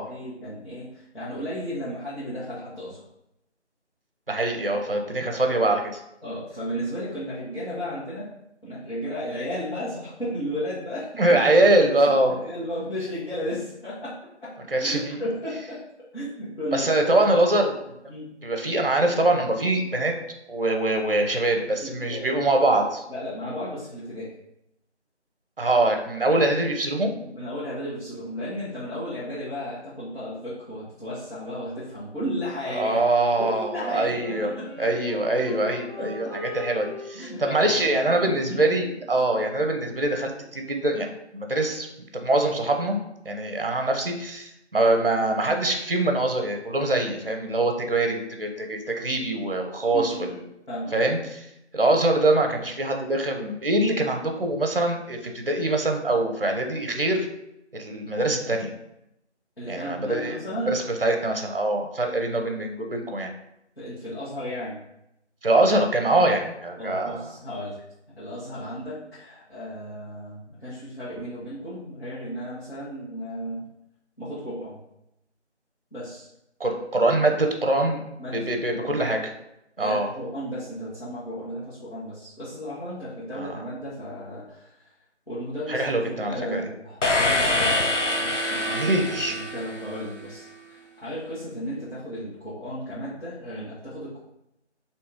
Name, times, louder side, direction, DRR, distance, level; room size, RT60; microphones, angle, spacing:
voice 1, 0.0-3.0 5.3-5.4 6.2-8.3 8.6-11.6 12.3-14.5 14.8-15.8 16.1-17.2 18.1-18.3 21.8-22.4 23.1-24.3 26.2-26.4 27.2-33.0 33.4-34.7 36.0-36.4 37.1-38.6 49.9-50.4 50.7-51.1 59.6-60.8 63.8-64.8 66.8-67.7 68.2-73.7 74.2-74.8 75.9-76.3 78.2-78.9 79.8-84.9 85.3-87.8 88.1-94.2, equal, 55° left, -11 dB, 1.3 m, -34 dB
voice 2, 4.3-6.0 11.2-12.4 14.7-15.2 16.7-17.8 18.4-20.1 20.5-23.0 25.6-27.2 32.7-34.5 34.8-36.3 36.5-41.9 42.1-43.0 43.2-50.4 50.9-51.2 51.7-57.3 57.7-58.7 59.7-60.4 60.7-63.3 65.4-67.3 76.6-78.0 78.3-79.3 79.8-80.1 83.3-83.5 85.7-86.7 88.7-89.4, right 2 dB, 50° right, 4 dB, 0.6 m, -23 dB
Wind instrument woodwind instrument, 33.3-40.0, left 2 dB, 35° left, 1.3 m, -41 dB
sound 1, 87.0-90.2, left 1 dB, 85° left, 0.7 m, -25 dB
2.9 x 2.7 x 3.6 m, 0.83 s
figure-of-eight pair, 175°, 35 cm